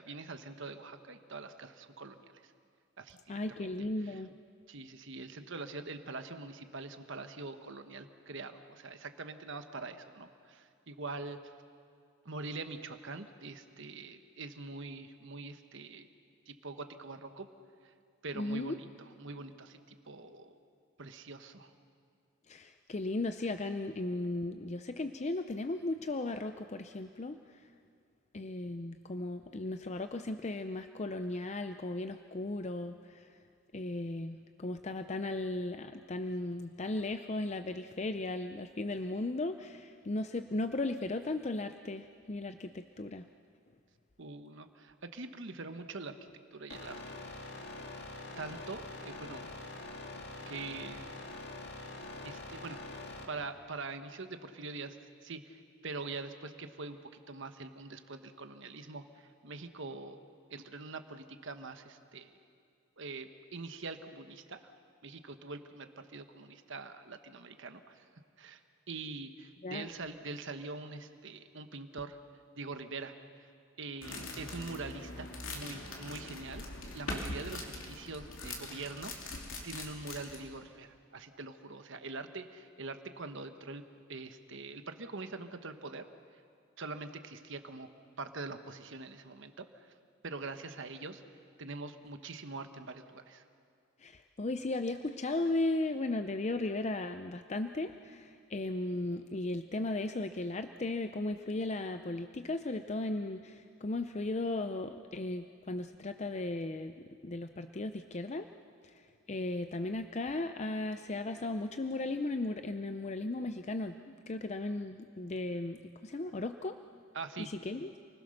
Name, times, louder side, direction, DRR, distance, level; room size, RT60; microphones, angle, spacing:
voice 1, 0.0-2.5 3.0-3.2 3.6-3.7 4.1-4.2 4.7-11.6 12.2-16.1 16.5-17.5 17.8-17.9 18.2-20.6 21.0-21.7 44.2-46.2 46.5-47.3 48.4-49.4 50.5-51.1 52.2-55.0 55.2-57.0 57.3-60.2 60.5-62.4 63.0-64.7 65.0-68.1 68.4-68.6 68.9-72.2 72.5-73.1 73.4-73.5 73.8-76.6 76.9-79.1 79.6-83.8 84.1-86.1 86.3-86.4 86.8-87.9 88.2-89.9 90.2-91.2 91.6-93.4 117.1-117.5, right 3 dB, 60° right, 8 dB, 1.2 m, -44 dB
voice 2, 3.3-4.3 18.3-18.8 22.5-27.7 28.3-33.3 33.7-43.3 69.6-69.9 94.0-108.5 108.8-116.8 117.4-117.9, left 2 dB, 30° left, 8 dB, 0.5 m, -36 dB
sound 1, 46.7-53.2, left 2 dB, 50° left, 2.1 m, -45 dB
sound 2, 74.0-80.4, left 2 dB, 65° left, 3.1 m, -42 dB
28.5 x 20.5 x 6.5 m, 2.3 s
head